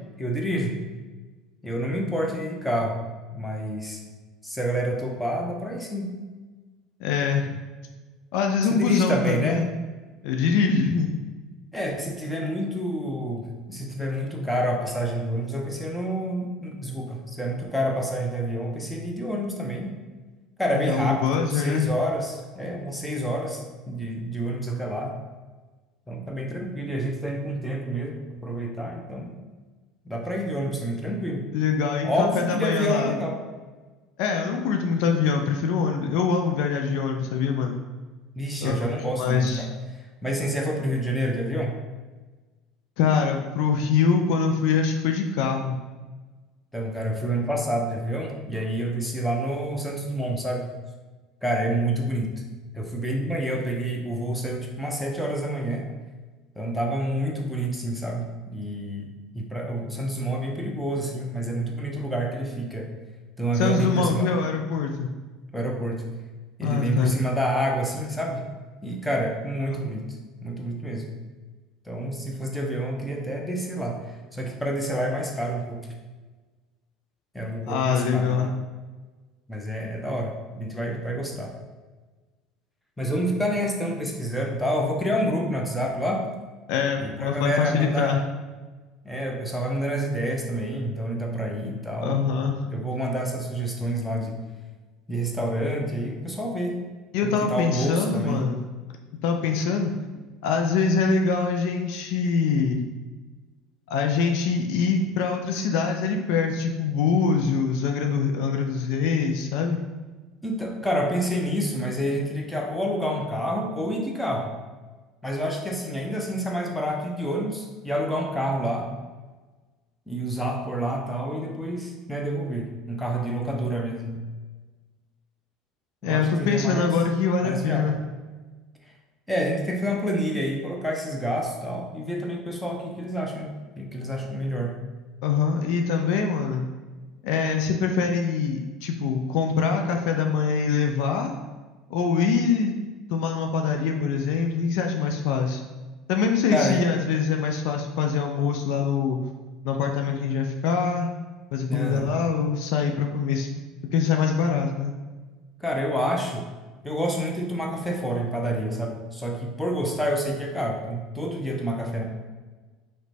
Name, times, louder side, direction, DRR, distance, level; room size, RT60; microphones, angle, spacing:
voice 1, 0.2-0.8 1.6-3.0 3.3-4.0 4.4-6.1 8.7-9.6 11.7-19.9 20.6-21.2 21.5-23.6 23.9-25.1 26.1-29.4 30.1-31.4 32.0-33.4 38.4-39.7 40.2-41.8 46.7-50.6 51.4-52.3 52.7-55.9 56.6-59.1 59.3-62.9 63.4-64.3 65.5-66.0 66.6-68.5 68.8-70.1 70.4-71.1 71.9-74.0 74.3-75.8 77.3-78.5 79.5-81.5 83.0-86.2 87.0-88.1 89.0-92.2 92.7-94.4 95.1-96.8 97.2-98.4 110.4-114.5 115.2-118.9 120.1-124.1 126.0-126.9 127.4-127.9 129.3-133.5 133.8-134.8 146.5-146.8 151.7-152.1 155.6-156.5 156.8-162.0, equal, 5° left, 0 dB, 0.9 m, -28 dB
voice 2, 7.0-7.6 8.3-9.7 10.2-11.2 20.7-21.9 31.5-33.1 34.2-37.8 38.6-39.7 43.0-45.8 63.5-65.1 66.6-67.1 69.7-69.8 77.7-78.5 86.7-88.2 92.0-92.5 97.1-98.6 99.2-99.9 100.4-102.8 103.9-109.8 126.0-128.0 135.2-136.6 137.2-141.3 141.9-142.8 143.1-145.6 146.1-149.2 149.6-151.1 151.5-153.6 153.9-154.9, left 5 dB, 70° left, 4 dB, 0.4 m, -24 dB
3.2 x 3.0 x 4.1 m, 1.3 s
hypercardioid pair, 80°, 0 cm